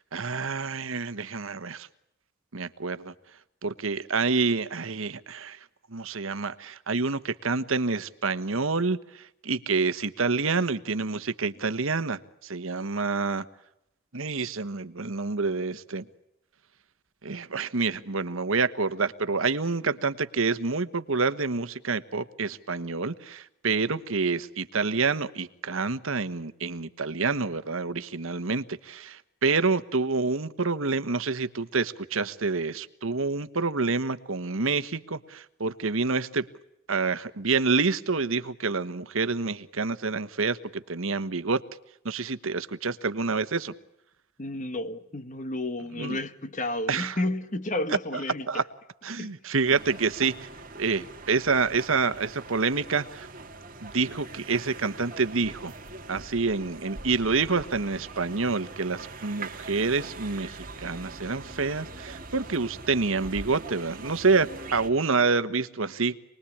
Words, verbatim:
Ay, déjame ver, me acuerdo, porque hay, hay, ¿cómo se llama? Hay uno que canta en español y que es italiano y tiene música italiana. Se llama, ay, se me fue el nombre de este. Eh, ay, mira, bueno, me voy a acordar, pero hay un cantante que es muy popular de música de pop español, pero que es italiano y canta en, en italiano, ¿verdad? Originalmente. Pero tuvo un problema, no sé si tú te escuchaste de eso, tuvo un problema con México porque vino este uh, bien listo y dijo que las mujeres mexicanas eran feas porque tenían bigote. No sé si te escuchaste alguna vez eso. No, no lo, no lo he escuchado, no he escuchado la polémica. Fíjate que sí, eh, esa, esa, esa polémica dijo que ese cantante dijo, así en, en, y lo dijo hasta en español, que las mujeres mexicanas eran feas porque tenían bigote, ¿verdad? No sé, a uno ha de haber visto así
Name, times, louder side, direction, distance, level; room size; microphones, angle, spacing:
voice 1, 0.0-1.9 2.5-3.1 3.6-5.6 5.9-13.4 14.1-16.0 17.2-36.5 36.9-41.6 42.0-43.7 46.0-46.2 46.9-47.2 48.5-48.6 49.0-50.5 50.8-53.3 53.8-55.7 56.1-66.1, right 4 dB, 70° right, 1.2 m, -27 dB
voice 2, 44.4-48.6 49.2-49.4, left 1 dB, 35° left, 1.4 m, -32 dB
sound 1, 49.7-64.9, right 3 dB, 40° right, 2.6 m, -42 dB
27.5 x 20.5 x 8.6 m
head